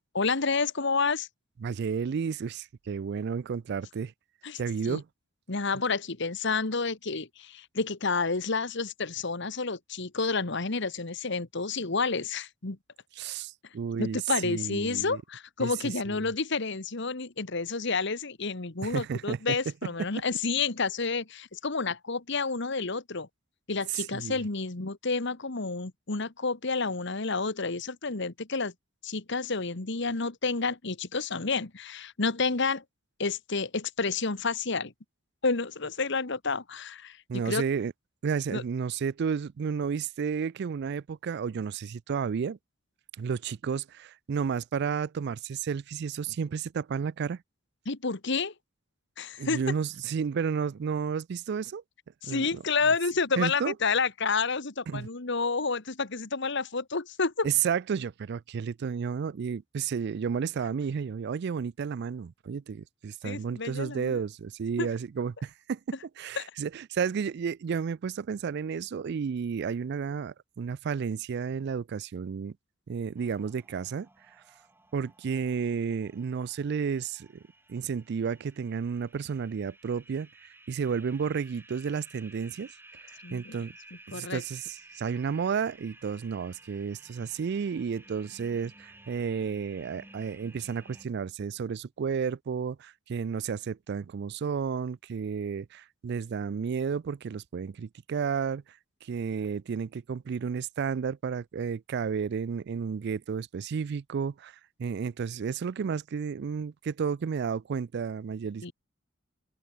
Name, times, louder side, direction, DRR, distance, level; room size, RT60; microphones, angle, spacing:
voice 1, 0.1-1.3 4.4-5.0 5.5-12.8 13.6-23.3 23.7-28.7 29.0-32.8 33.2-34.9 35.4-37.6 38.5-38.6 47.8-48.5 49.2-49.8 52.2-57.5 63.2-64.2 64.8-64.9 66.3-66.5 83.2-83.7 84.1-84.4 108.6-108.7, left 4 dB, 65° left, 1.6 m, -30 dB
voice 2, 1.6-4.1 4.6-5.0 13.2-15.2 15.6-15.7 16.1-16.2 18.8-19.4 24.1-24.4 37.3-37.9 38.2-42.6 43.2-47.4 49.4-51.8 52.2-52.5 53.4-53.7 54.9-55.1 57.4-65.8 66.2-72.6 72.9-74.1 74.9-77.4 77.7-80.3 80.7-82.7 83.0-83.7 84.1-98.6 99.0-108.7, right 6 dB, 60° right, 0.4 m, -32 dB
sound 1, 73.2-91.1, right 2 dB, 10° right, 5.8 m, -55 dB
open air
head